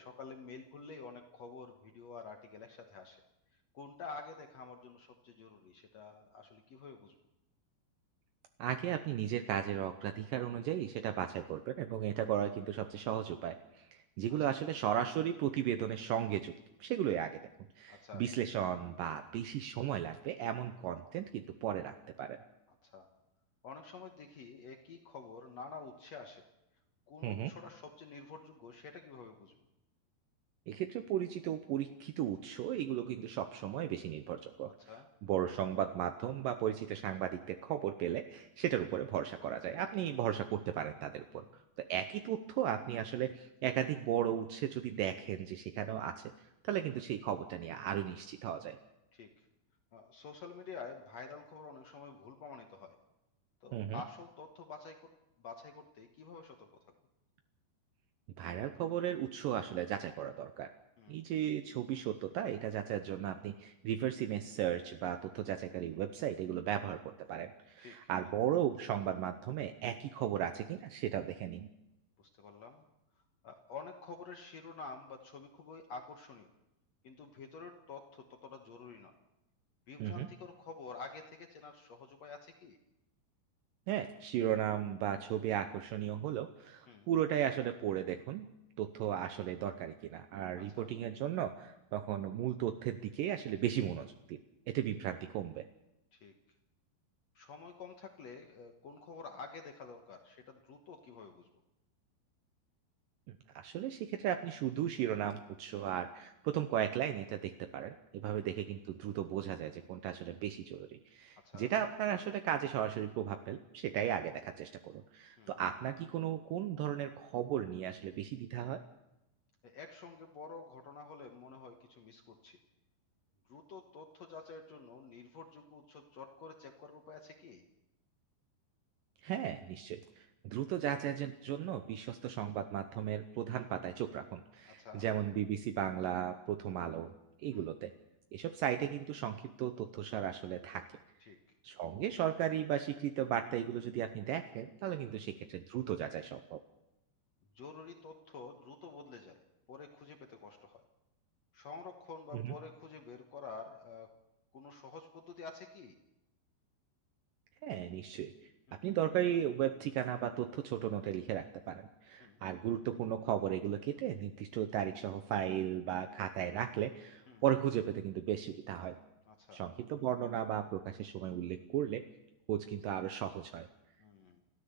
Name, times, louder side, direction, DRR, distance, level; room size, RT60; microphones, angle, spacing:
voice 1, 0.0-3.2 3.5-7.1 14.5-14.6 17.9-18.3 22.8-23.1 23.6-26.4 27.1-29.5 34.6-35.1 40.0-40.3 41.3-41.6 49.1-49.5 49.9-53.0 53.6-55.1 55.4-56.7 61.0-61.3 67.8-68.0 68.2-68.3 72.2-72.8 73.4-76.5 77.0-79.2 79.9-82.8 86.9-87.1 90.6-90.9 96.1-96.3 97.3-101.5 105.7-105.9 108.3-108.5 111.4-111.7 115.4-115.5 119.6-122.6 123.4-127.6 133.5-133.7 134.6-135.1 137.5-137.7 141.2-141.4 145.1-145.4 147.5-149.4 149.7-150.8 151.5-154.1 154.5-155.9 158.7-158.8 162.2-162.4 167.3-167.4 169.2-169.6 174.0-174.4, left 4 dB, 75° left, 5 dB, 1.6 m, -49 dB
voice 2, 8.6-16.6 16.8-17.4 17.8-22.4 27.2-27.5 30.7-34.7 35.2-41.5 41.9-46.3 46.6-48.8 53.7-54.0 58.4-60.7 61.1-71.7 80.0-80.3 83.9-94.4 94.7-95.7 103.3-118.8 129.2-137.1 137.4-137.9 138.3-140.9 141.3-141.4 141.6-146.6 152.3-152.5 157.6-158.5 158.8-169.0 169.5-172.1 172.5-173.7, right 11 dB, 80° right, 8 dB, 1.9 m, -36 dB
30.0 x 13.5 x 6.9 m, 0.90 s
omnidirectional pair, 5.0 m